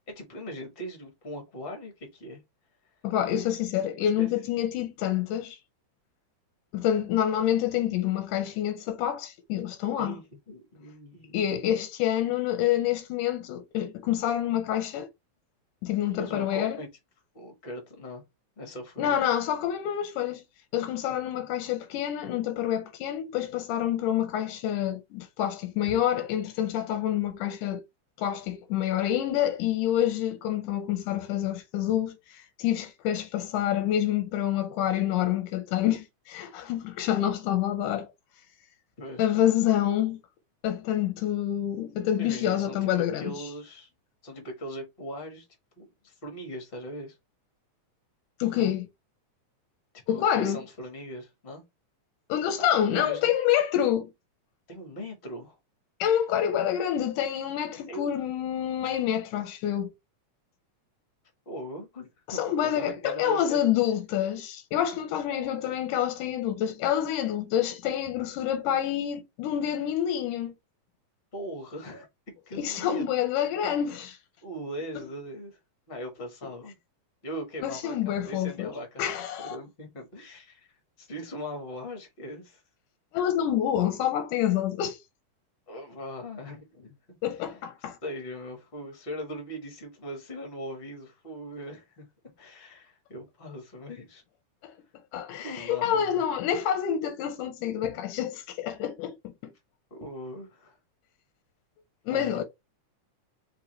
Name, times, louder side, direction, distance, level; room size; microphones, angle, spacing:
voice 1, 0.1-2.4 4.0-4.3 10.0-11.4 16.1-16.9 17.3-18.2 18.6-19.2 21.3-21.5 39.0-39.3 42.2-43.9 44.2-45.5 45.8-47.2 48.5-48.7 50.1-51.6 52.6-53.3 54.7-55.6 57.9-58.1 61.4-63.7 65.4-65.6 71.3-73.0 74.4-75.6 75.9-76.8 77.2-79.1 79.4-80.7 81.0-82.6 85.7-92.1 92.4-94.2 95.4-96.2 99.9-100.8 102.1-102.4, equal, 70° left, 0.5 m, -40 dB
voice 2, 3.0-5.6 6.7-10.2 11.3-15.1 15.8-16.8 19.0-20.4 20.7-27.8 28.2-38.1 39.2-40.2 40.6-43.3 48.4-48.9 50.1-50.6 52.3-54.1 56.0-59.9 62.3-70.5 72.6-74.2 77.6-79.6 83.1-85.0 87.2-88.0 94.6-94.7 95.1-99.5 102.1-102.4, left 10 dB, 90° left, 2.2 m, -27 dB
5.3 x 2.7 x 3.0 m
omnidirectional pair, 3.5 m